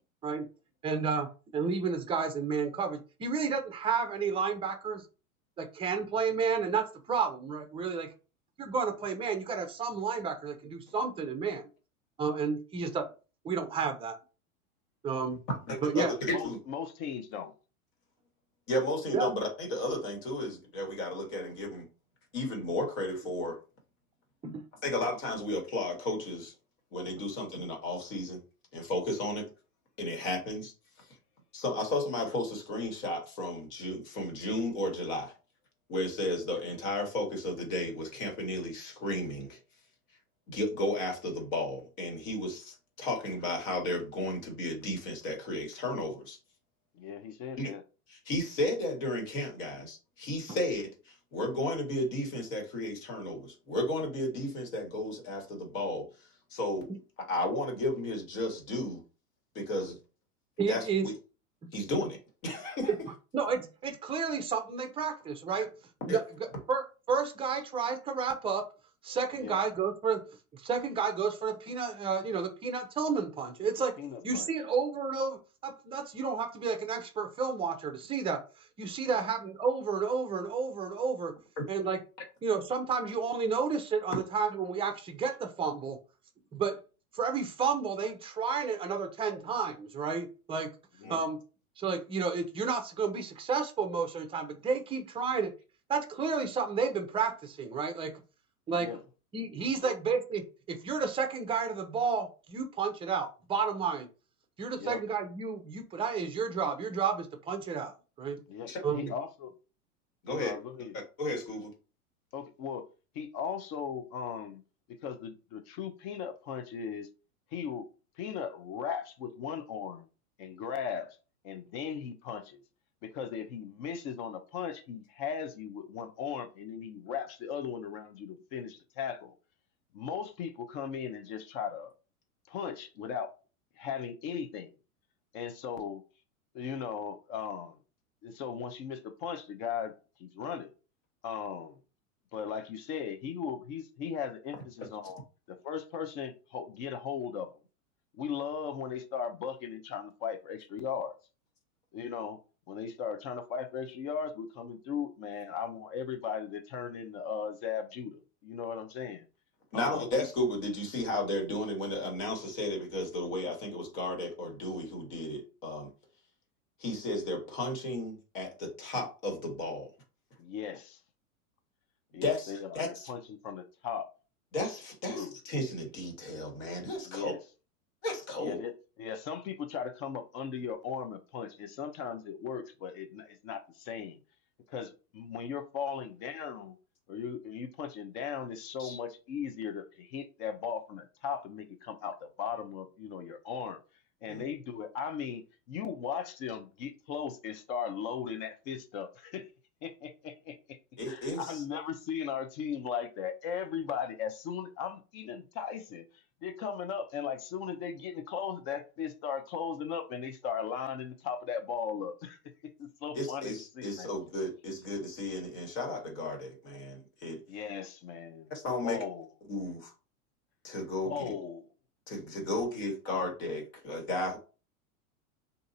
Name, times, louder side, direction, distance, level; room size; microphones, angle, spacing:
voice 1, 0.8-1.3 1.5-5.0 5.6-8.1 8.6-11.6 12.2-13.1 13.4-14.2 15.0-15.4 15.8-16.1 19.1-19.3 24.4-24.7 56.9-57.0 60.6-61.1 63.3-65.7 66.1-66.2 66.7-68.7 69.0-70.2 70.6-74.0 74.2-78.4 78.8-81.3 81.7-82.0 82.4-86.0 86.5-86.8 87.1-90.7 91.1-91.4 91.8-95.5 95.9-98.1 98.7-98.9 99.3-104.1 104.6-108.4 108.8-109.1, right 5 dB, 15° right, 0.5 m, -31 dB
voice 2, 15.5-16.6 18.7-21.9 22.3-23.6 24.8-26.5 26.9-28.4 28.7-29.5 30.0-30.7 31.0-31.1 31.5-35.3 35.9-39.6 40.5-46.4 47.6-47.7 48.1-56.1 56.5-56.9 57.3-59.0 59.5-60.0 60.7-61.1 61.7-62.9 66.1-66.2 81.6-81.7 91.0-91.2 108.6-108.8 110.2-110.5 111.2-111.7 144.8-144.9 159.7-165.9 166.8-169.9 172.2-173.1 174.5-177.3 178.0-178.6 188.8-189.0 194.3-194.4 201.0-201.6 213.1-217.4 218.5-219.0 219.5-219.9 220.6-221.3 222.1-224.4, left 1 dB, 60° left, 1.7 m, -34 dB
voice 3, 16.3-17.5 47.0-47.8 49.7-49.8 69.4-69.6 74.0-74.5 79.1-79.2 91.0-91.2 98.7-99.0 99.8-99.9 104.7-105.0 108.5-109.5 110.3-110.9 112.3-112.9 113.1-114.6 114.9-117.1 117.5-117.9 118.2-120.1 120.4-121.2 121.4-122.6 123.0-129.3 129.9-131.9 132.5-133.3 133.8-134.7 135.3-136.0 136.5-137.8 138.2-139.9 140.2-140.7 141.2-141.8 142.3-145.2 145.5-147.5 148.2-151.1 151.9-152.4 152.7-159.3 159.7-160.1 170.4-171.0 172.1-174.1 175.1-175.3 177.0-177.4 178.4-184.2 184.7-186.8 187.1-193.8 194.2-195.4 195.7-199.5 199.8-200.8 201.1-206.0 206.4-212.4 212.8-214.1 217.5-218.5 218.8-219.3 221.0-221.7, left 7 dB, 45° left, 0.8 m, -37 dB
3.7 x 2.7 x 2.7 m
hypercardioid pair, 105°, 44 cm